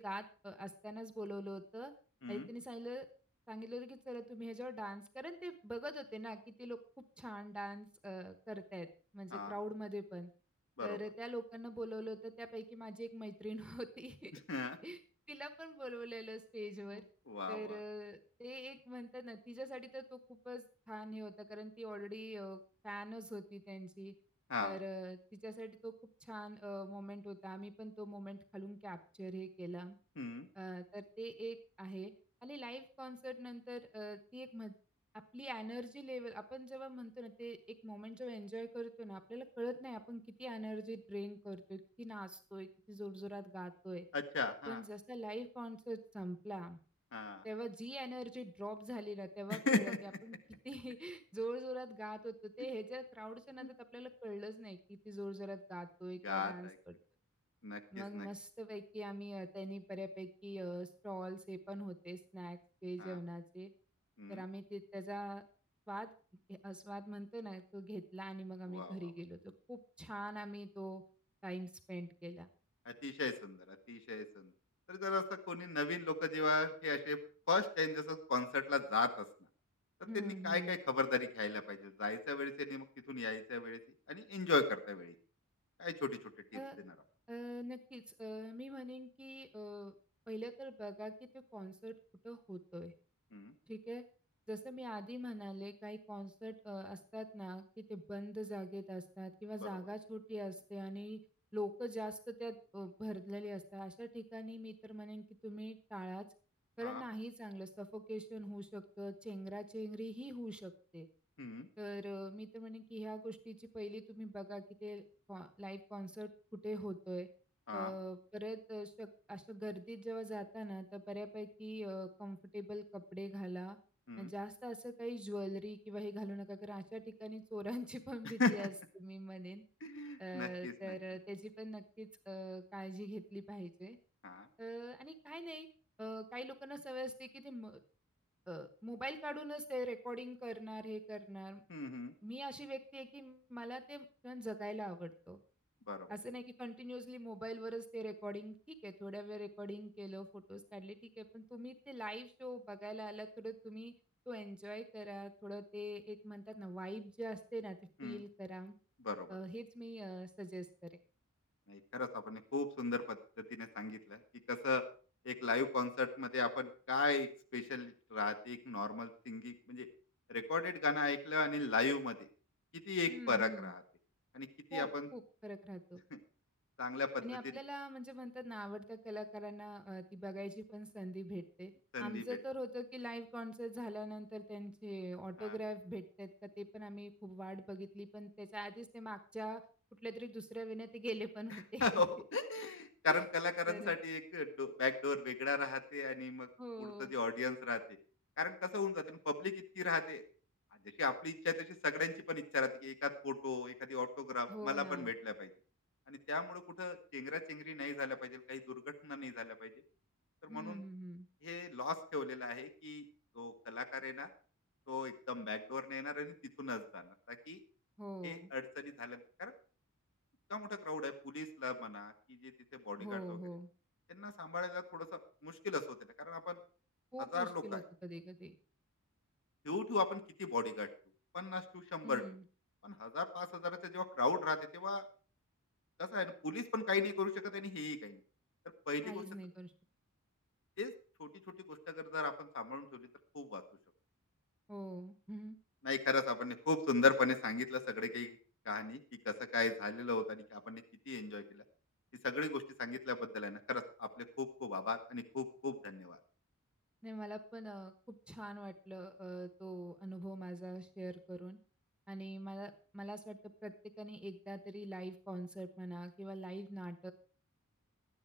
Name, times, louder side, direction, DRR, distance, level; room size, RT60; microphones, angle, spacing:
voice 1, 0.0-1.9 2.3-3.1 3.5-6.8 7.2-8.9 9.1-10.3 10.8-14.3 14.8-15.0 15.3-17.0 17.5-24.1 24.6-25.9 26.2-30.0 30.5-32.1 32.4-34.7 35.3-44.1 44.7-46.8 47.4-56.9 57.9-63.7 64.3-65.4 65.9-66.1 66.5-69.4 69.7-71.0 71.4-72.5 80.1-80.7 86.5-86.8 87.3-89.9 90.3-91.9 92.2-92.9 93.7-94.0 94.5-101.2 101.5-106.3 106.8-111.1 111.8-115.0 115.3-117.3 117.7-123.8 124.2-129.6 130.2-134.0 134.6-135.7 136.0-137.8 138.5-141.6 142.2-145.4 146.1-153.9 154.3-157.8 158.0-158.7 159.3-161.0 173.1-173.7 174.7-176.0 177.2-181.7 182.0-189.6 190.0-191.9 193.1-193.2 193.7-194.0 196.6-197.1 204.5-205.1 210.5-211.3 218.0-218.5 223.0-223.7 227.1-228.6 232.0-232.4 239.0-239.7 244.7-245.6 257.0-261.6 262.1-267.1, equal, 5° right, 8 dB, 1.1 m, -45 dB
voice 2, 17.3-17.8 24.5-24.8 30.2-30.5 44.1-44.8 47.1-47.4 49.7-50.0 53.6-53.7 56.2-56.7 57.6-58.3 63.0-63.2 64.2-64.4 68.7-68.9 73.0-74.5 74.9-77.2 77.5-79.3 80.1-83.8 84.1-85.1 85.8-86.2 93.3-93.5 106.8-107.0 111.4-111.7 117.7-117.9 124.1-124.3 128.4-128.7 129.8-130.9 134.2-134.5 141.7-142.1 145.9-146.1 158.0-158.2 159.0-159.3 161.7-164.2 164.5-164.8 165.2-169.9 170.3-172.3 172.9-173.8 174.3-175.1 176.1-176.2 176.8-177.2 181.9-182.2 185.4-185.5 191.8-196.5 196.8-197.8 198.4-200.2 201.0-205.5 206.1-209.7 210.4-210.8 211.4-213.0 213.4-214.3 214.9-217.6 218.2-219.5 220.5-222.1 222.4-222.5 222.8-223.4 224.1-226.6 227.3-227.8 229.6-230.9 231.3-232.2 232.8-235.0 236.0-238.2 238.9-239.2 240.8-240.9 241.2-241.3 241.7-243.1 243.3-243.6 245.8-248.4 248.6-249.0 249.2-251.6 252.2-256.2, left 3 dB, 60° left, 6 dB, 1.2 m, -37 dB
12.5 x 10.0 x 4.8 m, 0.39 s
head